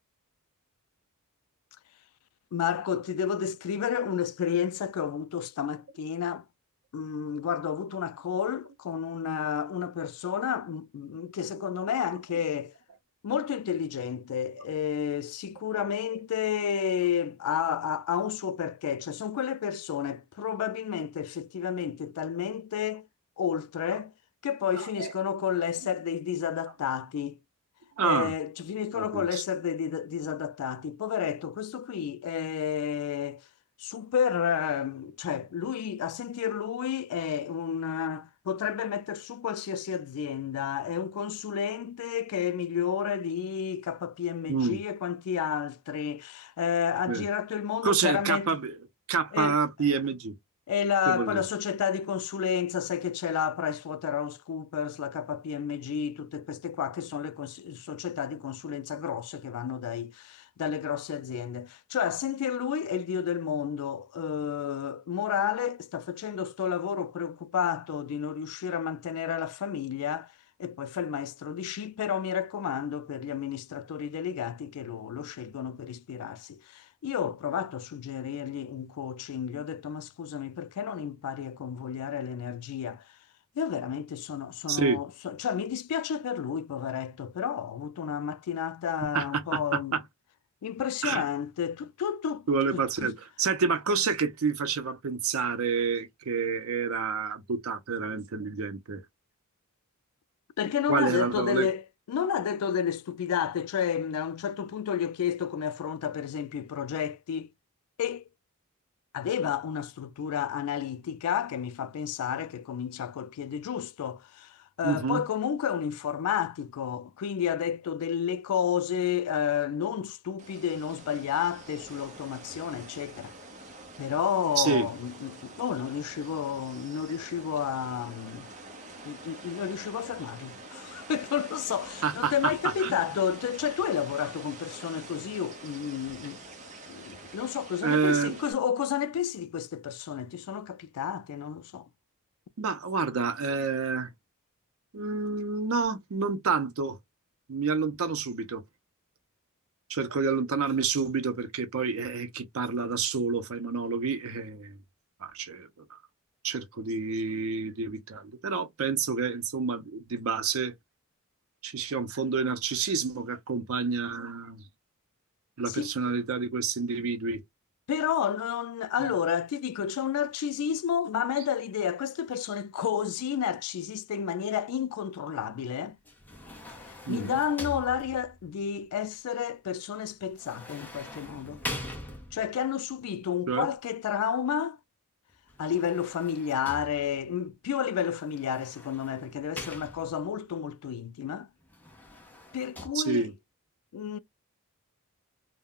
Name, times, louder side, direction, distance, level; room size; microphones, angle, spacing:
voice 1, 2.5-6.4 6.9-12.7 13.2-23.1 23.4-24.1 24.4-27.4 28.0-33.4 33.8-48.5 49.3-49.6 50.7-70.3 70.6-83.0 83.6-90.0 90.6-92.4 92.7-93.1 100.6-107.5 108.0-108.2 109.1-114.5 114.8-123.3 124.0-128.5 129.0-136.4 136.9-141.9 165.7-165.9 167.9-176.0 177.1-181.6 182.3-184.8 185.6-191.5 192.5-193.3 193.9-194.2, left 8 dB, 90° left, 0.3 m, -31 dB
voice 2, 28.0-28.3 29.0-29.4 44.5-44.8 47.1-47.2 47.8-48.8 49.1-50.3 51.1-51.4 84.7-85.0 89.1-90.0 91.0-91.2 92.5-99.0 100.9-101.7 114.8-115.2 124.6-124.9 132.0-132.5 132.8-133.0 137.8-138.4 142.6-144.1 144.9-147.0 147.5-148.6 149.9-154.8 155.2-155.7 156.4-160.7 161.6-164.6 165.6-167.4 169.0-169.1 177.1-177.4 183.5-183.7 192.9-193.3, right 5 dB, 70° right, 0.6 m, -28 dB
sound 1, 120.4-138.5, right 2 dB, 35° right, 0.6 m, -46 dB
sound 2, 176.0-178.5 180.4-182.6 185.5-187.3 188.3-190.3 191.7-192.9, left 1 dB, 10° left, 0.5 m, -43 dB
2.2 x 2.1 x 3.5 m
head